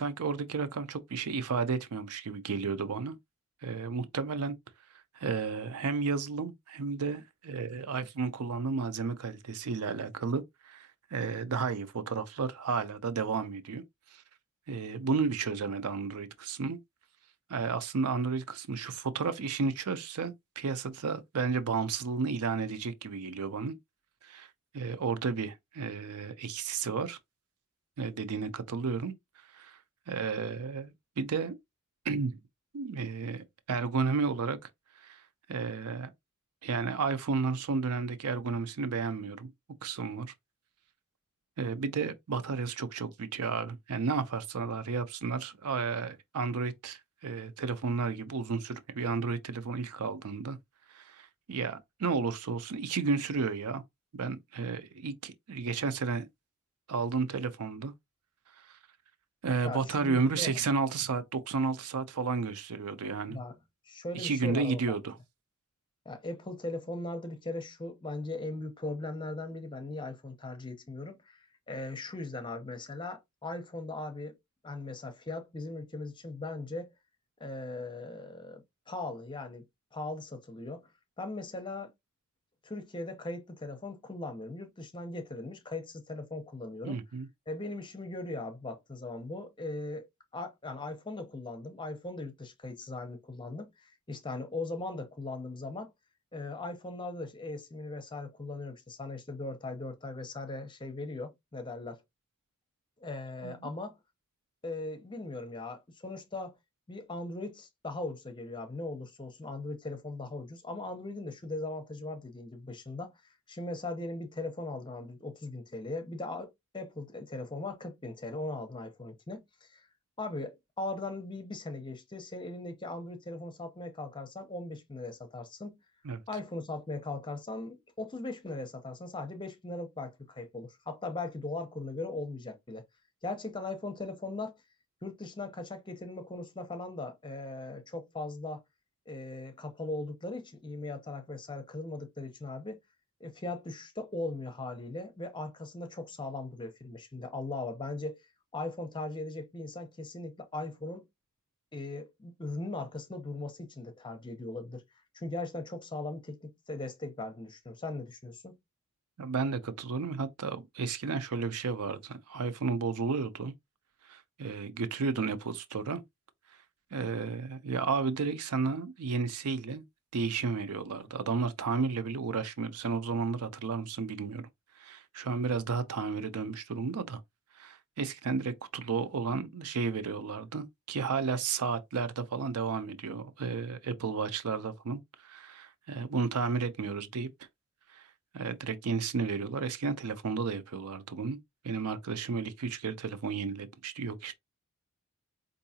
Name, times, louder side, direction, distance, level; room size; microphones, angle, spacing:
voice 1, 0.0-3.2 3.6-4.6 5.1-13.8 14.1-14.2 14.7-16.8 17.5-23.8 24.2-24.5 24.7-27.2 28.0-29.1 29.5-29.8 30.1-31.5 32.0-32.4 32.7-34.6 35.0-35.2 35.5-36.1 36.6-39.5 39.8-40.3 41.6-50.6 50.9-53.8 54.1-56.3 56.9-57.9 58.6-58.8 59.4-63.4 64.1-65.2 86.8-87.3 103.4-103.7 126.0-126.2 159.2-163.5 164.1-166.0 166.9-169.8 170.1-174.5 174.8-177.2 177.6-187.3 187.9-188.1 188.3-191.4 191.6-194.3, right 5 dB, 85° right, 0.6 m, -32 dB
voice 2, 59.6-60.6 63.3-63.5 63.9-64.8 66.0-74.4 74.6-76.9 77.4-79.7 79.9-80.9 81.2-81.9 82.6-87.0 87.5-90.1 90.3-95.9 96.3-102.0 103.0-104.0 104.6-106.6 106.9-113.1 113.5-119.8 120.2-125.8 126.3-132.8 133.2-134.6 135.0-138.6 139.1-142.8 143.2-148.2 148.5-151.1 151.7-154.8 155.1-158.6, left 2 dB, 20° left, 0.8 m, -39 dB
4.6 x 2.6 x 2.7 m
head